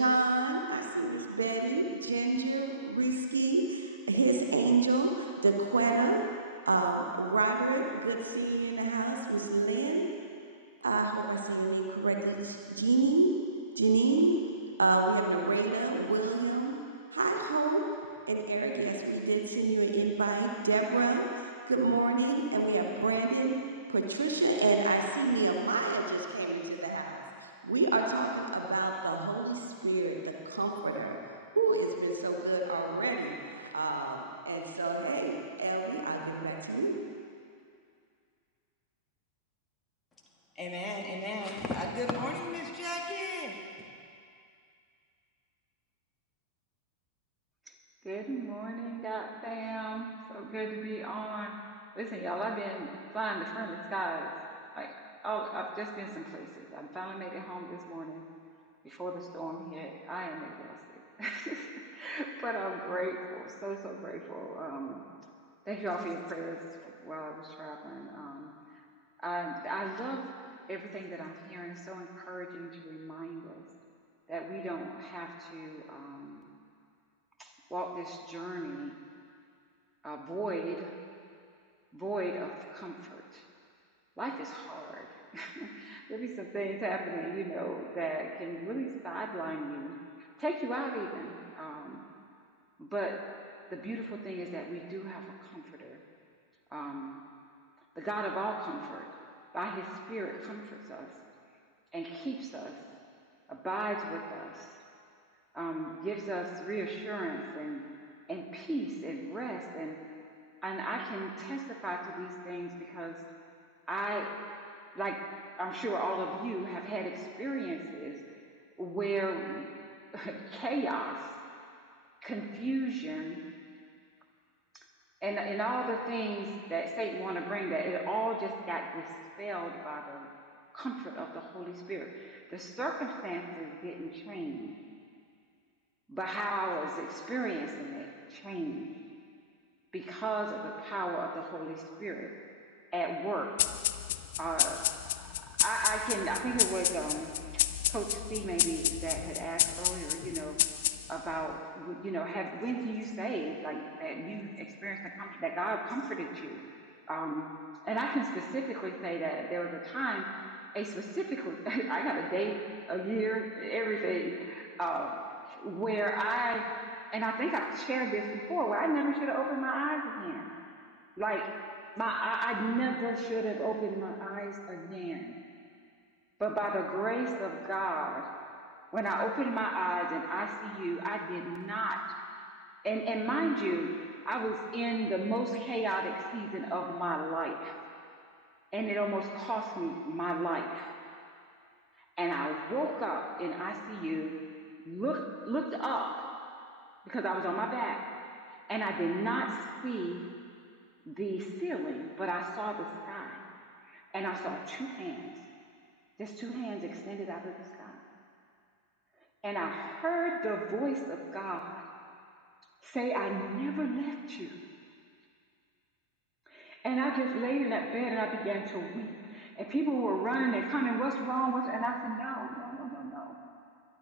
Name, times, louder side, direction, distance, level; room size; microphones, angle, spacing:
voice 1, 0.0-6.2 6.7-10.1 10.8-13.3 13.8-14.4 14.8-16.7 17.1-17.8 18.3-23.6 23.9-30.2 30.4-31.2 31.5-36.9, right 3 dB, 75° right, 1.0 m, -28 dB
voice 2, 40.6-43.9, left 2 dB, 10° left, 2.3 m, -35 dB
voice 3, 48.0-51.6 52.0-54.3 54.8-58.2 58.8-60.8 61.2-65.0 65.7-68.5 69.2-70.3 70.7-73.6 74.3-76.4 77.4-79.0 80.0-80.9 81.9-83.4 84.2-85.1 85.3-90.0 90.4-92.0 92.8-93.2 93.7-96.0 96.7-97.2 98.0-99.1 99.5-101.1 101.9-102.8 103.5-104.7 105.5-107.8 108.3-110.0 110.6-113.2 113.9-114.3 115.0-115.3 115.6-118.2 118.8-119.7 120.1-121.3 122.2-123.4 124.7-124.8 125.2-129.1 129.4-130.3 130.7-134.7 136.1-138.9 139.9-142.3 142.9-143.6 144.4-144.8 145.6-147.6 147.9-150.6 151.1-156.6 157.1-157.5 157.8-160.3 160.7-162.6 162.9-165.2 165.5-166.7 167.1-170.5 171.2-171.6 172.0-175.4 176.4-178.3 178.9-182.1 182.8-184.0 184.3-187.7 188.7-190.9 192.2-194.4 194.9-196.3 197.1-198.1 198.7-200.2 201.1-203.4 203.9-205.3 206.2-208.0 209.4-211.8 212.8-214.6 216.5-223.4, right 2 dB, 5° right, 1.8 m, -35 dB
sound 1, 143.6-151.3, left 13 dB, 55° left, 0.4 m, -31 dB
21.5 x 12.0 x 3.8 m
figure-of-eight pair, 90°, 0 cm